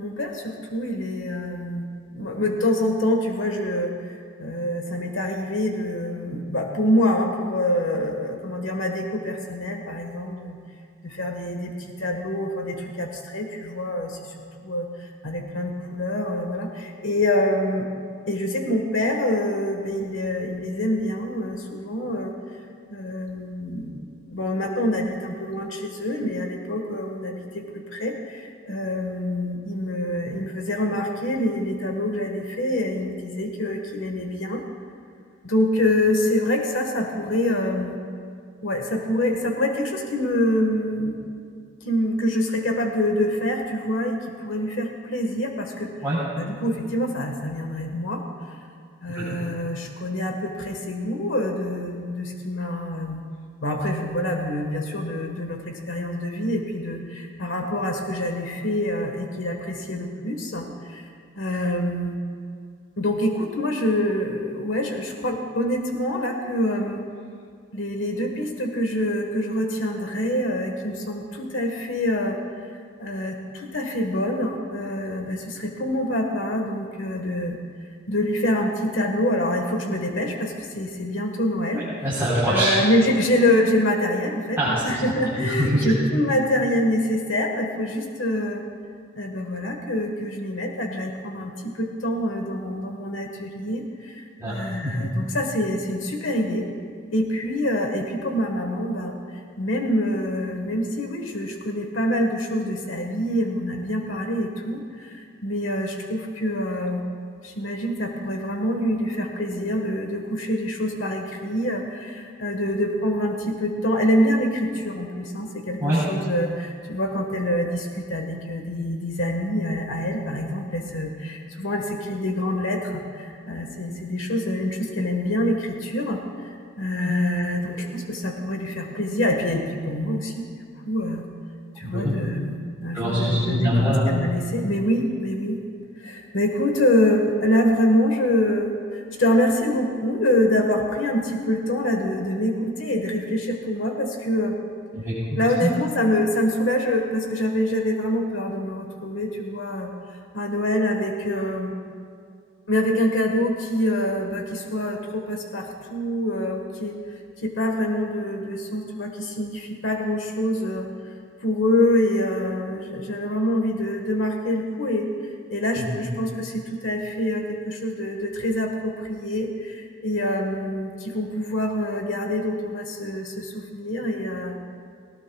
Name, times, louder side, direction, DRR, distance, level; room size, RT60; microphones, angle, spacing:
voice 1, 0.0-1.9 2.1-10.6 11.0-14.2 14.6-17.9 18.3-22.3 22.9-34.6 35.4-38.0 38.6-41.3 41.8-45.9 46.4-48.2 49.0-53.2 53.6-61.1 61.4-62.2 63.0-67.0 67.7-72.4 73.0-77.6 78.1-81.9 82.4-88.6 89.1-96.7 97.1-99.1 99.6-107.0 107.4-130.5 130.8-131.2 131.8-135.6 136.0-144.6 145.4-149.9 150.3-151.7 152.7-157.0 157.4-160.9 161.4-165.1 165.5-174.6, left 1 dB, 85° left, 3 dB, 1.4 m, -25 dB
voice 2, 81.7-82.7 84.6-85.0 85.3-85.9 94.4-94.5 94.8-94.9 115.8-116.0 127.7-127.8 131.8-132.1 132.9-134.1 144.9-145.7 165.8-165.9, equal, 15° right, -11 dB, 3.7 m, -24 dB
18.5 x 18.0 x 2.3 m, 2.2 s
head